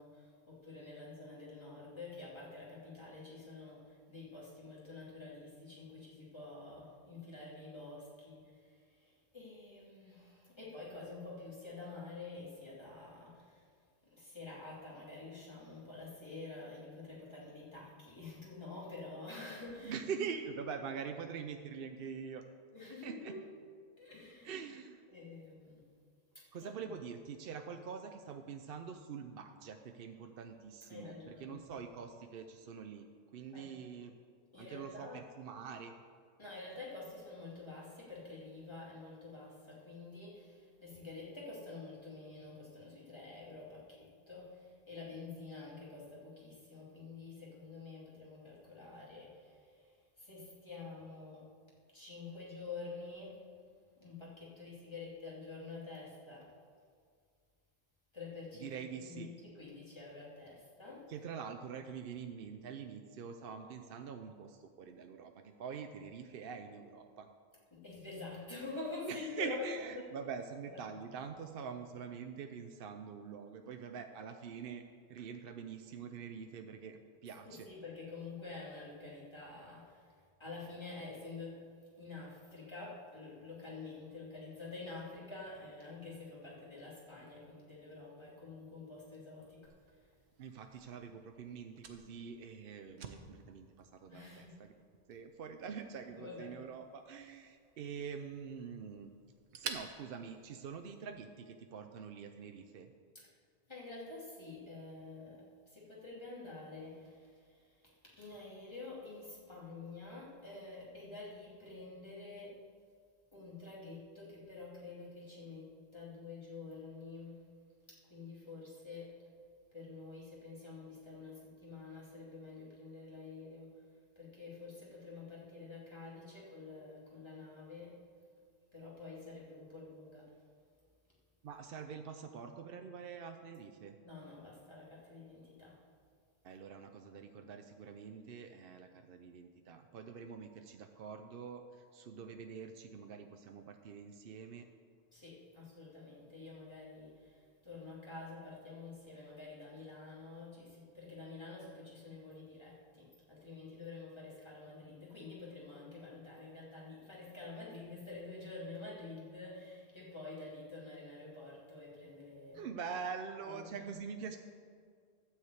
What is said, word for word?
oppure nella zona del nord, che a parte la capitale ci sono dei posti molto naturalistici in cui ci si può infilare nei boschi, e, e poi cose un po' più sia da mare sia da serata, magari usciamo un po' la sera, io potrei portarmi dei tacchi, tu no però. Vabbè, magari potrei metterli anche io. Cosa volevo dirti? C'era qualcosa che stavo pensando sul budget, che è importantissimo, eh, perché non so i costi che ci sono lì, quindi in anche non lo so realtà, per fumare. no, in realtà i costi sono molto bassi perché l'I V A è molto bassa, quindi le sigarette costano molto meno, costano sui tre euro a pacchetto, e la benzina anche costa pochissimo, quindi secondo me potremmo calcolare, se stiamo cinque giorni, un pacchetto di sigarette al giorno a testa, tre per Direi di sì. quindici euro a testa. Che tra l'altro, ora che mi viene in mente, all'inizio stavamo pensando a un posto fuori dall'Europa, che poi Tenerife è in Europa. Esatto. Vabbè, sono dettagli, tanto stavamo solamente pensando a un luogo, e poi vabbè, alla fine rientra benissimo Tenerife perché piace. Sì, perché comunque è una località, alla fine essendo in Africa, localmente localizzata in Africa, eh, anche se fa parte della Spagna, quindi dell'Europa, è comunque un posto esotico. Infatti ce l'avevo proprio in mente così e mi è completamente passato dalla testa che fosse fuori dalle, cioè che fosse in Europa. E mm, se no, scusami, ci sono dei traghetti che ti portano lì a Tenerife? Eh, in realtà sì, eh, si potrebbe andare in aereo in Spagna eh, e da lì prendere un traghetto che però credo che ci metta due giorni, quindi forse per noi, se pensiamo di stare una settimana, sarebbe meglio prendere l'aereo, perché forse potremmo partire da Cadice col- con la nave, però poi sarebbe un po' lunga. Ma serve il passaporto per arrivare a Tenerife? No, no, basta la carta d'identità. Eh, Allora è una cosa da ricordare sicuramente, è la carta d'identità. Poi dovremo metterci d'accordo su dove vederci, che magari possiamo partire insieme. Sì, assolutamente. Io magari torno a casa, partiamo insieme magari da Milano, ci si- perché da Milano so che ci sono i voli diretti, altrimenti dovremmo fare scalo a Madrid. Quindi potremmo anche valutare in realtà di fare scalo a Madrid, stare due giorni a Madrid e poi da lì tornare in aeroporto e prendere... Bello, cioè così mi piace.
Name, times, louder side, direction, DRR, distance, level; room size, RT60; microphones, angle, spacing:
voice 1, 0.0-13.7 14.0-20.0 22.7-23.4 24.0-24.5 25.1-25.8 26.3-26.7 30.8-31.6 33.5-33.7 34.5-35.2 36.4-51.5 51.9-53.4 54.0-56.5 58.1-61.1 67.7-69.7 69.9-70.0 70.6-70.8 77.4-81.6 82.0-90.0 94.1-94.5 96.0-96.5 103.1-103.3 103.7-112.6 113.3-117.5 117.9-119.1 119.7-123.8 124.2-128.0 128.7-130.3 134.0-135.8 145.1-162.7 163.4-163.9, left 3 dB, 25° left, -6 dB, 2.7 m, -48 dB
voice 2, 19.8-22.4 23.0-23.3 24.4-25.0 26.5-33.1 33.3-34.1 34.6-35.9 58.6-59.3 61.1-67.3 69.1-74.8 75.1-77.7 90.4-94.7 95.1-99.1 99.5-102.9 131.4-134.0 136.4-144.7 162.5-164.4, right 6 dB, 65° right, 6 dB, 0.8 m, -45 dB
Fire, 89.6-101.2, right 5 dB, 90° right, 1.2 m, -52 dB
12.5 x 4.9 x 8.0 m, 2.1 s
omnidirectional pair, 1.1 m